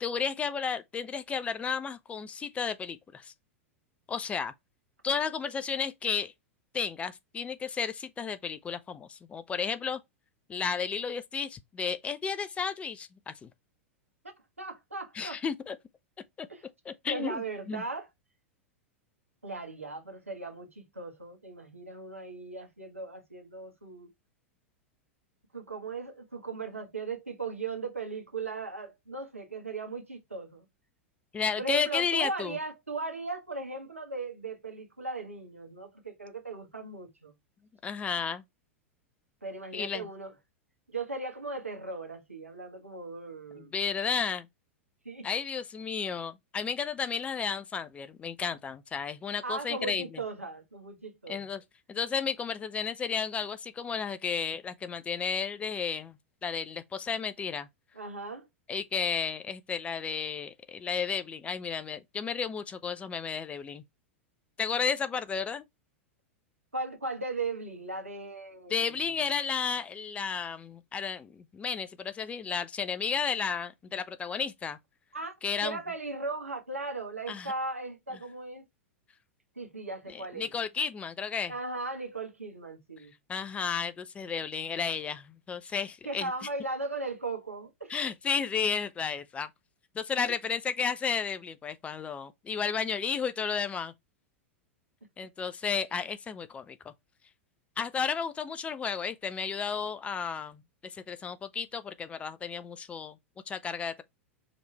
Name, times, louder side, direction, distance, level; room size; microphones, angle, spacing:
voice 1, 0.0-3.3 4.1-4.5 5.0-6.3 6.7-10.0 10.5-13.5 15.1-15.8 16.4-16.5 16.9-17.8 31.3-32.6 37.8-38.4 39.7-40.1 43.6-44.5 45.2-50.2 51.3-51.6 51.9-56.2 56.4-57.7 58.7-63.8 64.6-65.6 68.7-74.8 75.4-75.8 77.3-77.5 80.1-81.5 83.3-86.3 87.9-89.5 90.0-93.9 95.2-96.9 97.8-100.6 100.9-103.2 103.5-104.0, left 6 dB, 15° left, 0.4 m, -33 dB
voice 2, 14.6-15.4 16.5-16.7 17.1-18.1 19.4-24.1 25.5-30.6 31.6-37.3 39.4-40.3 40.9-43.7 45.0-45.3 49.4-51.4 57.9-58.5 66.7-69.0 75.1-75.3 75.6-78.6 79.6-80.5 81.5-83.1 86.0-87.9, right 3 dB, 85° right, 1.3 m, -37 dB
4.9 x 3.1 x 3.3 m
figure-of-eight pair, 95°, 7 cm